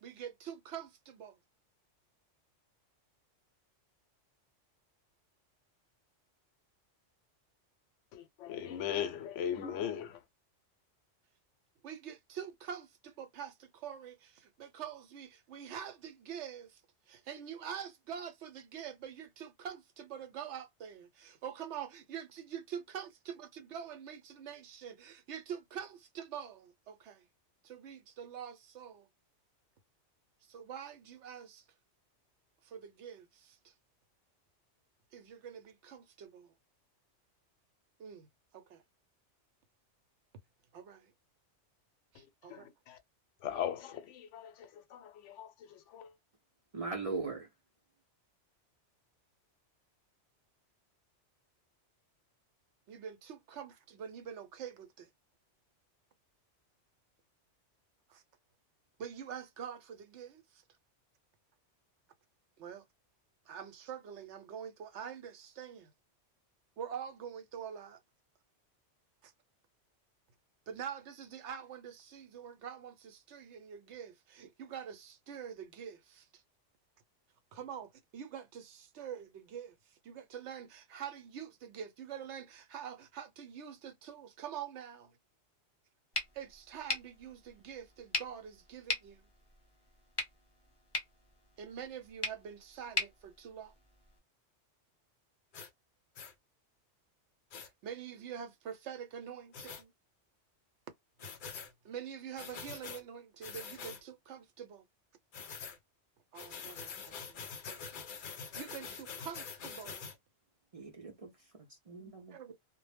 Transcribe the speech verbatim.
We get too comfortable. Amen. Amen. We get too comfortable, Pastor Corey, because we, we have the gift. And you ask God for the gift, but you're too comfortable to go out there. Oh, come on. You're, t- you're too comfortable to go and reach the nation. You're too comfortable, okay, to reach the lost soul. So why'd you ask for the gift if you're going to be comfortable? Mm, okay. All right. All right. Powerful. My Lord. You've been too comfortable and you've been okay with it. But you ask God for the gift. Well, I'm struggling. I'm going through. I understand. We're all going through a lot. But now this is the hour and the season where God wants to stir you in your gift. You got to stir the gift. Come on. You got to stir the gift. You got to learn how to use the gift. You got to learn how, how to use the tools. Come on now. It's time to use the gift that God has given you. And many of you have been silent for too long. Many of you have prophetic anointing. Many of you have a healing anointing, but you've been too comfortable. Oh, you've been too comfortable.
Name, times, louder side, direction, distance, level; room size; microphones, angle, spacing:
voice 1, 0.0-1.4 11.8-16.8 17.1-27.3 27.6-29.1 30.4-31.6 32.6-33.7 35.1-36.5 38.0-38.8 40.7-41.1 42.1-42.7 52.9-55.1 58.1-58.2 59.0-60.6 62.6-62.9 63.5-65.9 66.8-68.0 69.2-69.3 70.7-76.4 77.5-85.2 86.3-89.3 91.6-93.7 97.8-99.9 101.5-104.9 106.3-108.0 108.6-110.1 112.3-112.5, right 8 dB, 75° right, 0.9 m, -45 dB
voice 2, 8.1-10.2 42.2-43.0 43.4-46.1, left 9 dB, 80° left, 0.9 m, -39 dB
voice 3, 46.7-47.5 110.7-112.4, right 3 dB, 45° right, 0.5 m, -40 dB
sound 1, 86.1-94.2, left 2 dB, 25° left, 0.7 m, -41 dB
Accum Shift, 95.5-95.7 96.1-96.3 97.5-97.7 99.5-99.8 101.2-101.7 102.4-103.0 103.4-104.0 105.3-105.8 106.3-110.1, left 6 dB, 60° left, 0.6 m, -45 dB
2.1 x 2.0 x 3.2 m
omnidirectional pair, 1.2 m